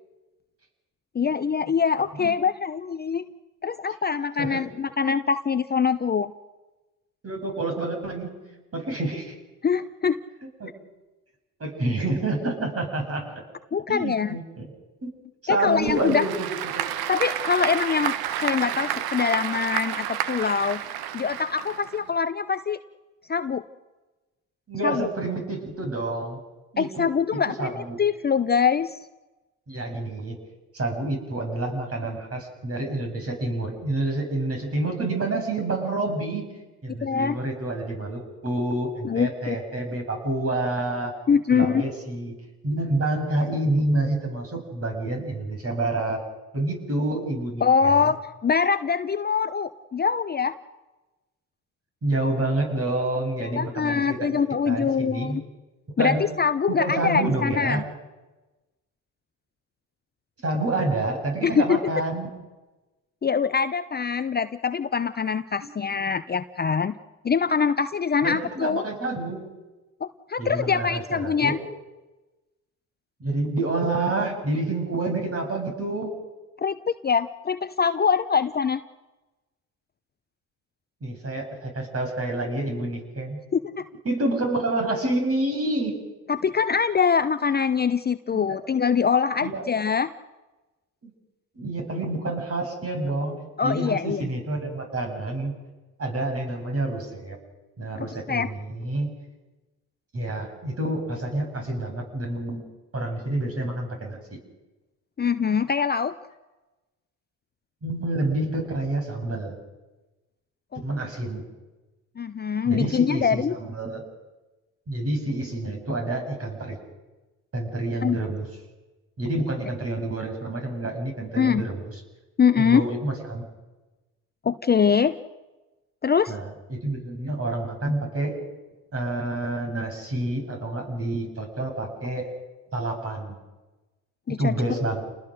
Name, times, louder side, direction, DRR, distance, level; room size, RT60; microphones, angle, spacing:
voice 1, 1.1-3.3 3.6-6.3 9.6-10.2 13.7-14.4 15.5-16.2 17.1-20.8 21.1-22.8 23.3-23.6 24.8-25.1 26.8-29.0 37.0-37.4 39.0-39.6 41.3-41.8 47.6-50.6 53.4-55.4 56.0-57.8 61.4-61.9 63.2-66.9 67.2-68.8 70.0-71.6 76.6-78.8 83.5-83.8 86.3-90.1 93.6-94.3 98.3-98.5 105.2-106.1 110.7-110.8 112.2-113.5 118.0-118.2 121.4-121.6 122.4-122.8 124.4-125.1 126.0-126.3 134.3-134.8, left 6 dB, 25° left, 12 dB, 0.7 m, -23 dB
voice 2, 7.2-8.3 8.7-9.3 10.6-10.7 11.6-13.4 13.9-14.7 15.0-15.1 15.4-16.9 24.7-26.4 26.7-28.0 29.7-30.4 30.7-36.5 36.8-41.1 41.5-42.3 42.6-46.2 46.5-48.0 52.0-54.4 54.6-55.4 56.0-56.3 56.7-57.9 60.4-62.3 65.6-66.0 68.2-69.4 70.4-71.6 73.2-76.2 81.0-83.4 84.0-86.0 88.3-88.6 89.4-89.6 91.0-91.1 91.6-95.5 96.0-97.4 97.8-99.2 100.1-102.6 102.9-104.2 107.8-109.6 110.8-111.4 112.6-114.0 114.9-116.8 117.5-118.5 119.2-121.8 122.6-123.4 126.3-128.4 128.9-132.3 132.7-133.4 134.4-135.0, right 2 dB, 35° right, 3 dB, 7.6 m, -28 dB
Applause / Crowd, 15.7-22.2, right 11 dB, 70° right, 1.3 m, -30 dB
29.0 x 20.0 x 6.5 m, 1.1 s
hypercardioid pair, 65°, 38 cm